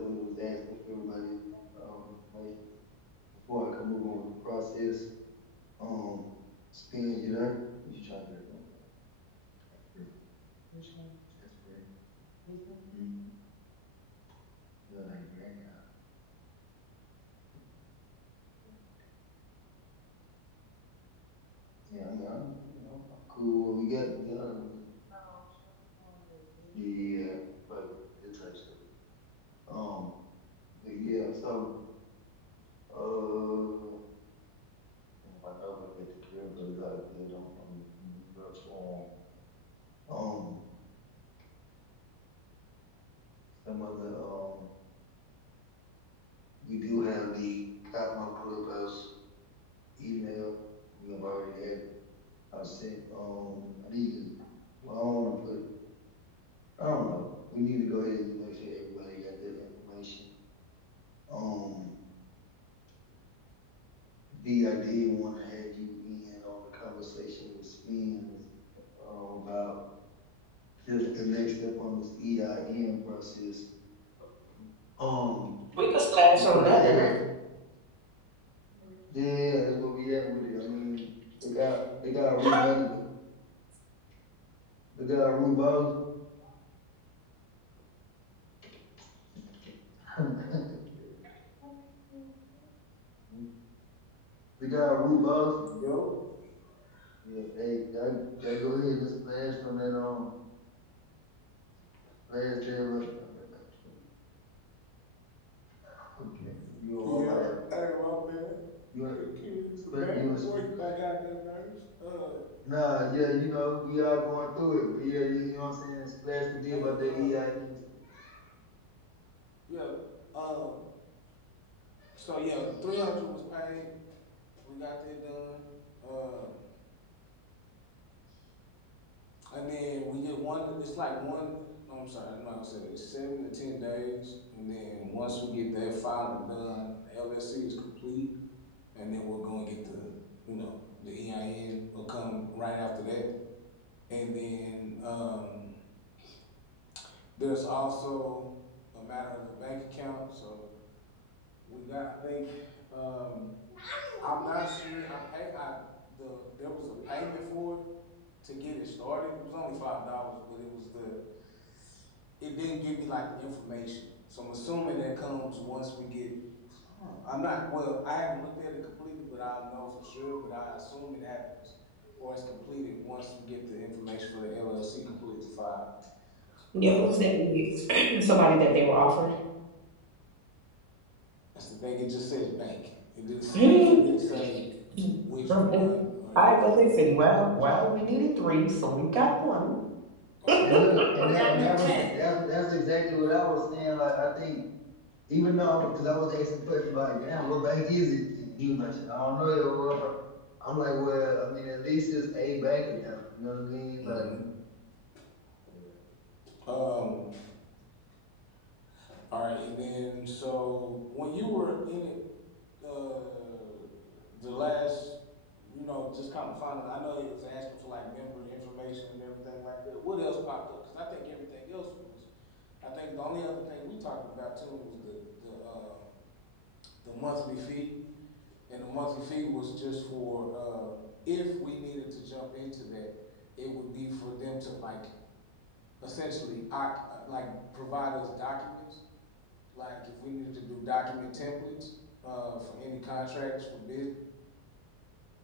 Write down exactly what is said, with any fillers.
with that, hope everybody, um, like, before I can move on with the process, um, spin you there, you try to get it done. Which one? That's great. This one? Mm-hmm. Look like a great guy. Yeah, I mean, I'm, you know, I'm cool. We got, we got, yeah, but it touched it. Um, but yeah, so, uh, I know we get the crib, but we gotta get on, on the real form. Um, some other, um, we do have the Cottonmouth Clubhouse email. We have already had. I sent, um, I need to, well, I don't want to put, I don't know. We need to go ahead and make sure everybody got that information. Um, V, I did want to have you in on the conversation with Spins um, about just the next step on this E I N process. Um, we could splash on that, didn't Yeah, that's what we at with it. I mean, they got, they got a room, they got a room ball. We got a root boss, yo. Yeah, hey, that, that go ahead and splash on that um splash there. Okay. You all yeah, right? Hey, my man. You want to work back out there, nerves? Uh, nah, yeah, you know, we are going through it. But yeah, you know what I'm saying? Splash the deal about the E I N. Yeah. Um, so yeah, three hundred was paid. We got that done. Uh, and then we get one, it's like one, no, I'm sorry, I'm not gonna say that. It's seven to ten days. And then once we get that final done, the L S C is complete. And then we're gonna get the, you know, the E I N will come right after that. And then um, there's also a matter of the bank account. So we got, I think, um, I'm not sure, I paid, I, the, there was a payment for it to get it started. It was only five dollars, but it was the, it didn't give me like the information. So I'm assuming that comes once we get, I'm not, well, I haven't looked at it completely, but I know for sure, but I assume it happens, or it's completed once we get the information for the L L C completed to file. Yeah, was that somebody that they were offering? That's the thing, it just says bank. It just mm-hmm. say which one. I was listening, well, well, we needed three, so we got one. and that, that was, that, that's exactly what I was saying. Like, I think, even though, because I was asking questions like, damn, what bank is it? He was like, I don't know, yo. I'm like, well, I mean, at least it's a bank account. You know what I mean? Like, um, all right, and then, so when you were in it, uh, the last, you know, just kind of finding, I know it was asking for like member information and everything like that. What else popped up? Because I think everything else was, I think the only other thing we talked about too was the the uh, the monthly fee, and the monthly fee was just for uh, if we needed to jump into that, it would be for them to like essentially like provide us documents, like if we needed to do document templates uh, for any contracts for business.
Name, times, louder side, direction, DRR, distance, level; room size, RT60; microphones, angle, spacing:
voice 1, 0.0-1.4 1.7-2.5 3.5-5.0 5.8-6.2 6.7-7.5 7.8-8.6 9.9-10.1 10.7-11.1 11.6-11.8 12.5-13.1 14.9-15.5 21.9-23.0 23.4-24.8 25.1-25.4 26.0-27.4 27.7-27.9 28.2-28.8 29.7-30.1 30.8-31.7 32.9-34.0 35.3-36.0 36.3-39.0 40.1-40.6 43.7-44.7 46.6-47.6 47.9-49.1 50.0-50.5 51.0-51.8 52.5-54.3 54.8-55.6 56.8-60.2 61.3-61.9 64.3-68.4 69.0-69.7 70.8-73.6 74.5-74.7 75.0-75.5 76.5-77.2 79.1-81.1 81.4-82.9 84.9-85.9 86.4-86.5 89.4-89.5 90.0-91.2 91.6-91.8 92.1-92.3 93.3-93.4 94.6-95.5 97.2-100.3 102.3-103.4 105.8-107.5 108.9-109.1 109.9-110.4 112.6-117.8 190.6-194.6 195.3-200.1 200.6-204.3 205.7-206.0, left 3 dB, 60° left, -4 dB, 1.9 m, -32 dB
voice 2, 75.7-77.1 78.8-79.0 82.4-82.6 176.7-179.4 183.5-184.0 184.9-185.2 185.5-185.8 186.3-189.7 190.5-192.0, right 1 dB, 65° right, -1 dB, 1.1 m, -23 dB
voice 3, 95.7-96.1 96.9-97.1 98.4-98.7 106.4-106.6 107.0-108.6 109.1-112.5 116.7-117.4 118.0-118.5 119.7-119.9 120.3-120.8 122.0-123.9 124.6-125.6 126.0-126.6 129.5-138.2 138.9-140.1 140.5-143.2 144.1-145.7 146.2-146.4 147.0-148.5 148.9-150.7 151.7-155.8 156.1-157.8 158.4-161.2 161.5-162.1 162.4-166.3 166.7-171.6 172.0-175.9 176.8-177.2 181.6-184.7 185.2-186.9 190.4-190.7 191.5-191.7 204.0-204.4 205.2-205.3 206.5-207.5 208.9-212.1 212.8-215.2 215.6-222.2 222.8-226.1 227.0-227.9 228.7-233.1 233.6-235.0 236.0-239.0 239.7-241.9 242.2-244.1, left 2 dB, 85° left, -3 dB, 1.7 m, -37 dB
3.9 x 3.8 x 3.2 m, 1.0 s
omnidirectional pair, 1.9 m